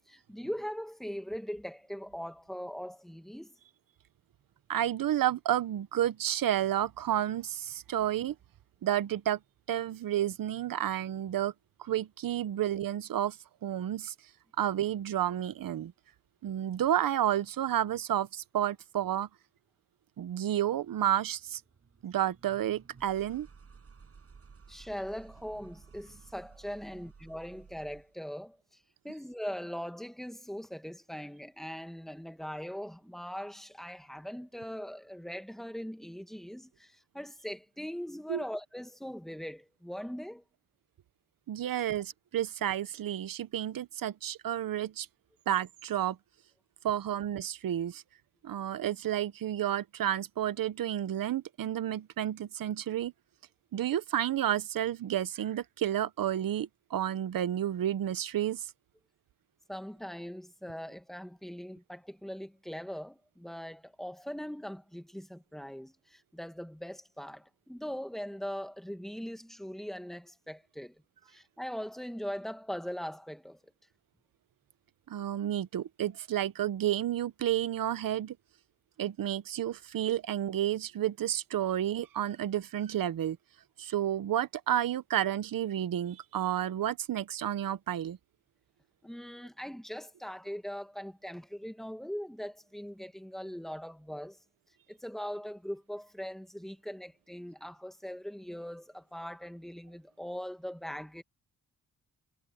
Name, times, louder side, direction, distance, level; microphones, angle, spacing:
voice 1, 0.1-3.5 24.7-28.6 29.0-40.4 59.7-71.0 71.3-73.6 89.0-94.4 94.9-101.2, equal, ahead, 1.9 m, -41 dB
voice 2, 4.7-8.3 8.8-9.4 9.7-11.5 11.8-14.1 14.6-15.9 16.4-19.3 20.2-21.6 22.0-23.5 38.3-38.4 41.5-45.1 45.5-46.2 46.8-48.0 48.4-53.1 53.7-58.7 75.1-78.4 79.0-83.4 83.8-88.2, right 11 dB, 65° right, 0.9 m, -31 dB
sound 1, 20.4-28.2, right 5 dB, 40° right, 7.4 m, -56 dB
wide cardioid pair, 130°, 37 cm